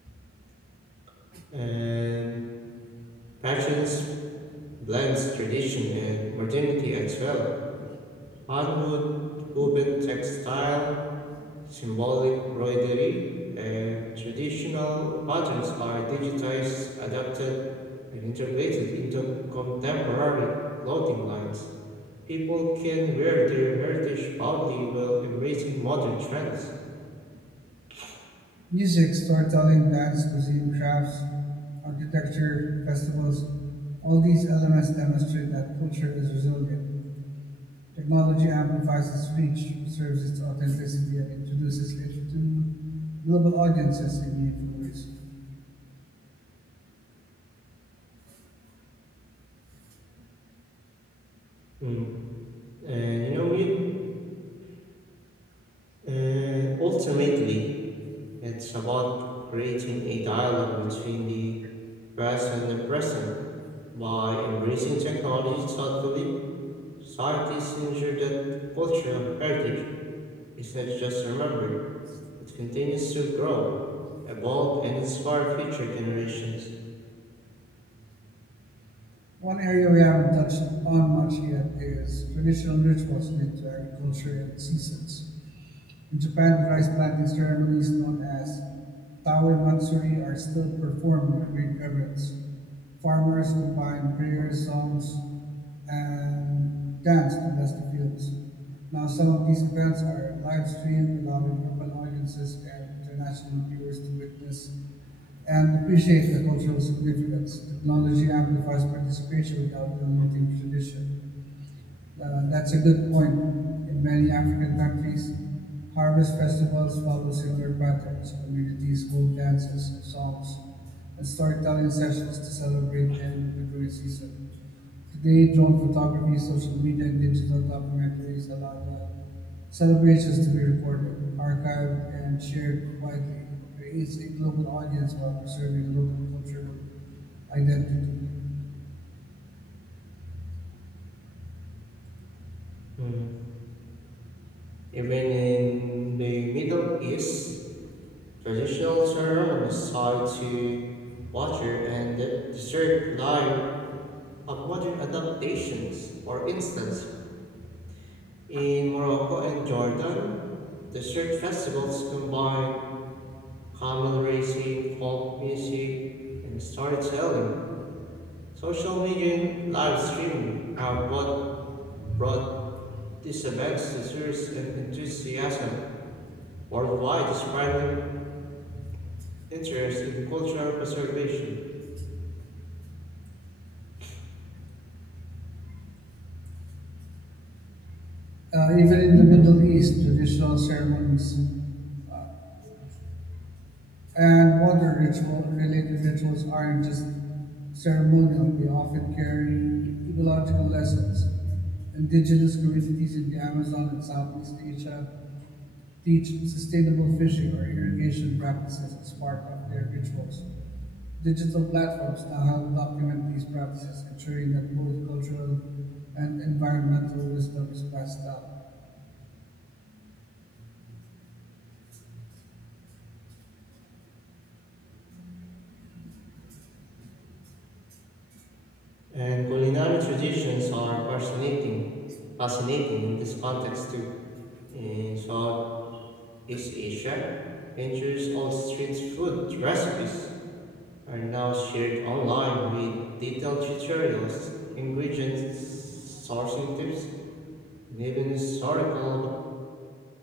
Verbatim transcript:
And fashions blends tradition and modernity as well. Hardwood woven textile, symbolic broidery, and traditional patterns are digitized, adapted, and integrated into contemporary clothing lines. People can wear their heritage proudly while embracing modern trends. Music, storytelling, dance, cuisine, crafts, architecture, festivals, all these elements demonstrate that culture is resilient. Technology amplifies its reach, preserves its authenticity, and introduces it to global audiences in meaningful ways. Mm. And you know, mu- and ultimately, it's about creating a dialogue between the past and the present. By embracing technology thoughtfully, societies ensure that cultural heritage is not just remembered, it continues to grow, evolve, and inspire future generations. One area we haven't touched on much yet is traditional rituals linked to agriculture and seasons. In Japan, rice planting ceremonies known as Tawe Matsuri are still performed with great reverence. Farmers combine prayers, songs, and dance to bless the fields. Now, some of these events are live streamed, allowing urban audiences and international viewers to witness and appreciate the cultural significance. Technology amplifies participation without diluting tradition. Uh, that's a good point. In many African countries, harvest festivals follow similar patterns. Communities hold dances, songs, and storytelling sessions to celebrate the end of the growing season. Today, drone photography, social media, and digital documentaries allow the celebrations to be recorded, archived, and shared widely. It creates a global audience while preserving local cultural identity. Mm. Even in the Middle East, traditional ceremonies tied to water and the desert life have modern adaptations. For instance, in Morocco and Jordan, desert festivals combine camel racing, folk music, and storytelling. Social media and live streaming have both brought these events to tourists and enthusiasm worldwide, spreading interest in cultural preservation. Uh, even in the Middle East, traditional ceremonies uh, and water ritual related rituals aren't just ceremonial, they often carry ecological lessons. Indigenous communities in the Amazon and Southeast Asia teach sustainable fishing or irrigation practices as part of their rituals. Digital platforms now help document these practices, ensuring that both cultural and environmental wisdom is passed down. And culinary traditions are fascinating, fascinating in this context too. In Southeast Asia, Pinterest on street food recipes are now shared online with detailed tutorials, ingredients, sourcing tips, and even historical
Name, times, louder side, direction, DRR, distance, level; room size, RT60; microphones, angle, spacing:
voice 1, 1.5-2.4 3.4-4.0 4.8-7.5 8.5-9.1 9.5-11.0 11.7-13.3 13.6-17.6 18.1-20.5 20.8-21.7 22.3-26.7 27.9-28.1 51.8-52.1 52.8-53.7 56.0-57.6 58.4-59.1 59.5-61.5 62.2-63.3 63.9-66.3 67.0-68.4 68.7-69.8 70.6-71.7 72.6-73.7 74.2-76.7 143.0-143.3 144.9-147.5 148.4-150.8 151.3-153.6 154.5-157.1 158.5-160.4 160.9-162.8 163.7-165.9 166.4-167.5 168.6-171.3 172.2-172.4 173.2-175.8 176.7-178.0 179.5-181.6 184.0-184.1 229.1-231.8 232.4-234.1 234.7-235.6 236.5-237.3 237.8-240.3 241.1-242.9 243.2-244.5 244.7-247.1 247.9-249.3, equal, 35° right, -4 dB, 5.6 m, -27 dB
voice 2, 28.7-31.2 31.8-33.4 34.0-36.8 38.0-42.6 43.2-44.9 79.4-80.6 80.8-85.2 86.1-88.5 89.3-92.3 93.0-95.1 95.9-96.7 97.0-98.2 98.9-104.7 105.5-110.9 112.2-113.4 113.9-115.3 116.0-118.1 118.4-120.5 121.2-124.2 125.1-129.1 129.7-133.4 133.8-136.8 137.5-138.2 165.9-166.0 170.8-170.9 172.0-172.4 188.5-191.4 192.1-192.3 192.6-192.9 194.1-197.0 197.8-201.3 201.9-205.1 206.1-210.4 211.2-213.9 214.2-215.6 216.2-218.4 225.1-225.4 226.0-226.1 239.2-239.3 245.7-245.8 248.7-248.8, right 1 dB, 50° right, 5 dB, 1.9 m, -24 dB
30.0 x 21.0 x 4.9 m, 2.2 s
head